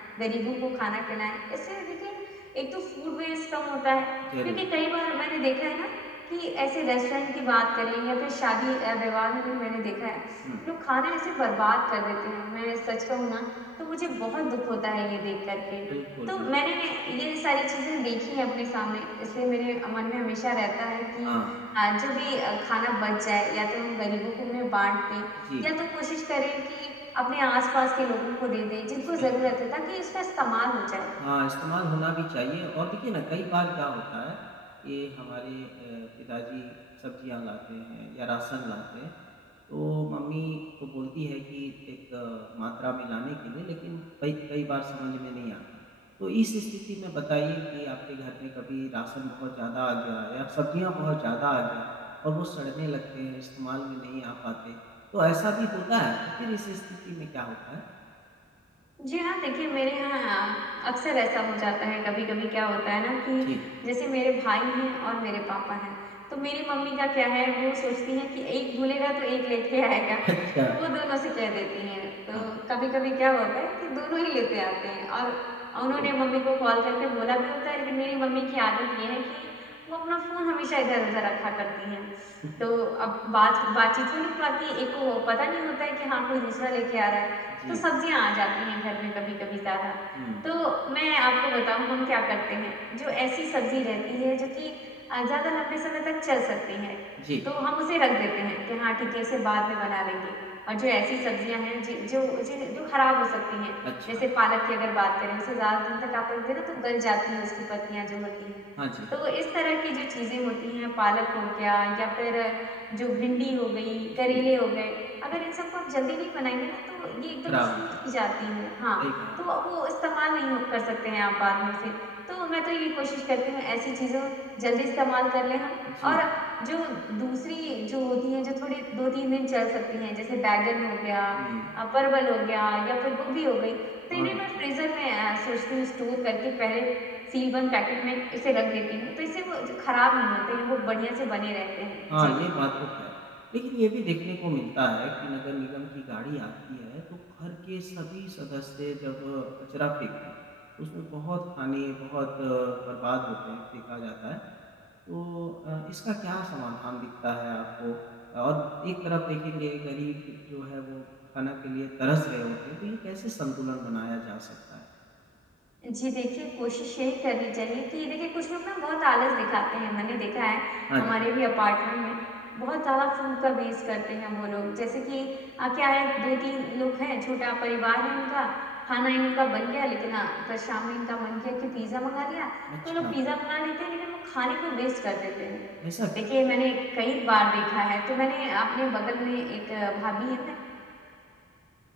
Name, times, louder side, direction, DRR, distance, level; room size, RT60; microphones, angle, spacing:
voice 1, 0.2-2.2 2.5-4.1 4.4-5.9 6.3-10.2 10.6-13.4 13.8-15.9 16.3-21.4 21.7-25.3 25.6-31.1 59.0-63.5 63.8-65.9 66.3-70.3 70.7-75.4 75.7-82.1 82.6-87.3 87.7-94.7 95.1-96.9 97.4-100.3 100.7-103.7 104.1-108.6 109.1-114.9 115.2-117.6 118.0-119.0 119.4-121.9 122.3-124.3 124.6-126.3 126.6-131.4 131.7-133.8 134.1-136.9 137.3-142.3 165.8-172.2 172.5-178.5 178.9-182.5 182.8-185.6 186.1-190.5, equal, ahead, -3 dB, 2.0 m, -28 dB
voice 2, 15.9-16.5 21.2-21.5 25.4-25.7 29.2-29.3 31.2-34.4 34.8-36.7 37.0-39.1 39.7-45.6 46.2-51.9 52.2-54.8 55.1-56.8 57.1-57.8 63.5-63.6 70.2-70.8 72.3-72.5 75.9-76.1 82.4-82.5 87.6-87.8 90.1-90.4 97.2-97.4 103.8-103.9 108.8-109.1 114.3-114.4 117.5-118.0 119.0-119.4 126.0-126.2 131.3-131.7 134.1-134.4 142.1-143.1 143.5-147.0 147.4-150.3 150.8-154.4 155.1-158.0 158.3-161.0 161.3-164.9 170.9-171.1 182.7-183.2 185.8-186.1, right 2 dB, 35° right, -1 dB, 0.7 m, -31 dB
21.5 x 14.5 x 3.4 m, 2.5 s
head